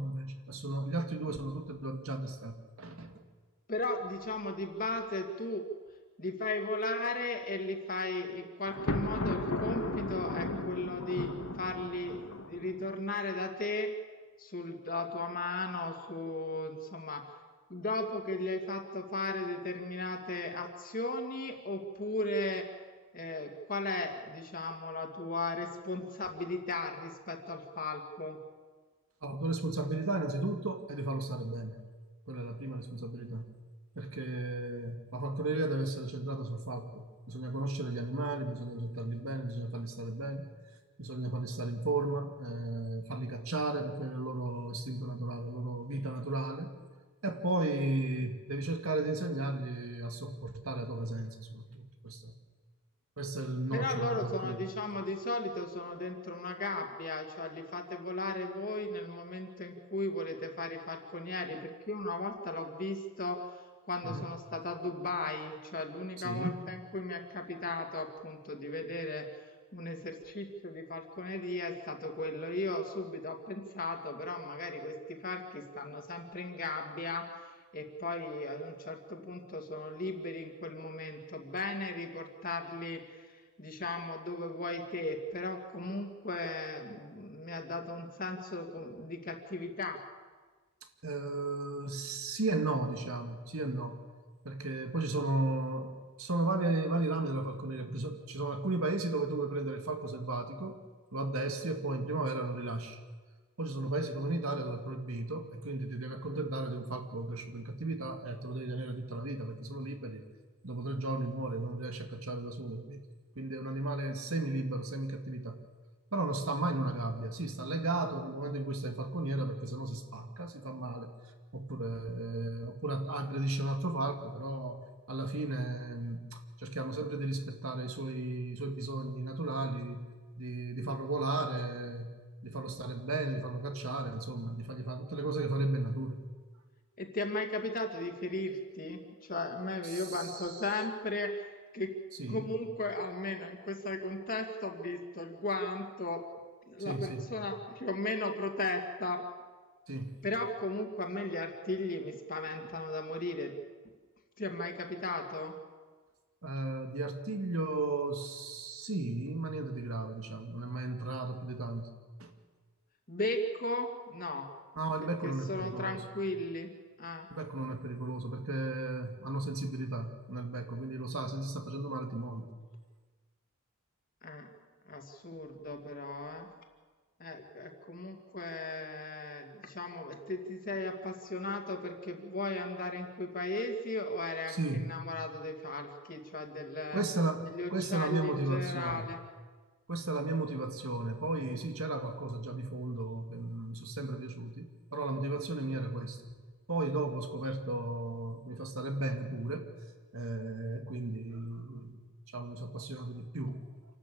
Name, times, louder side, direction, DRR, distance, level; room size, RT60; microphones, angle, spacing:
voice 1, 0.0-3.2 29.2-31.8 32.3-33.5 34.0-40.5 41.0-46.7 47.2-52.4 53.2-54.7 64.0-64.3 66.2-66.6 91.0-94.0 94.4-100.8 101.1-103.0 103.6-110.2 110.6-113.0 113.4-115.6 116.1-121.1 121.5-124.8 125.1-130.1 130.4-132.2 132.4-136.3 139.9-140.6 142.2-142.4 146.9-147.3 149.9-150.2 156.4-161.9 162.2-162.3 164.8-166.1 167.3-172.5 184.5-185.0 186.9-189.1 189.9-196.3 196.7-199.7 200.1-202.0 202.3-203.6, right 2 dB, 80° right, 6 dB, 2.0 m, -35 dB
voice 2, 3.7-5.7 6.2-13.9 14.4-17.2 17.7-22.7 23.1-28.4 53.7-69.3 69.7-83.3 83.6-90.0 137.0-141.4 141.7-142.0 142.3-146.3 146.7-149.2 150.2-153.5 154.4-155.6 163.1-164.5 165.2-166.7 167.0-167.3 174.2-174.5 174.9-176.5 177.2-187.0 187.5-189.2, left 2 dB, 40° left, 4 dB, 2.2 m, -36 dB
Thunder, 8.7-12.8, left 2 dB, 80° left, 2.1 m, -35 dB
27.5 x 12.5 x 8.6 m, 1.4 s
head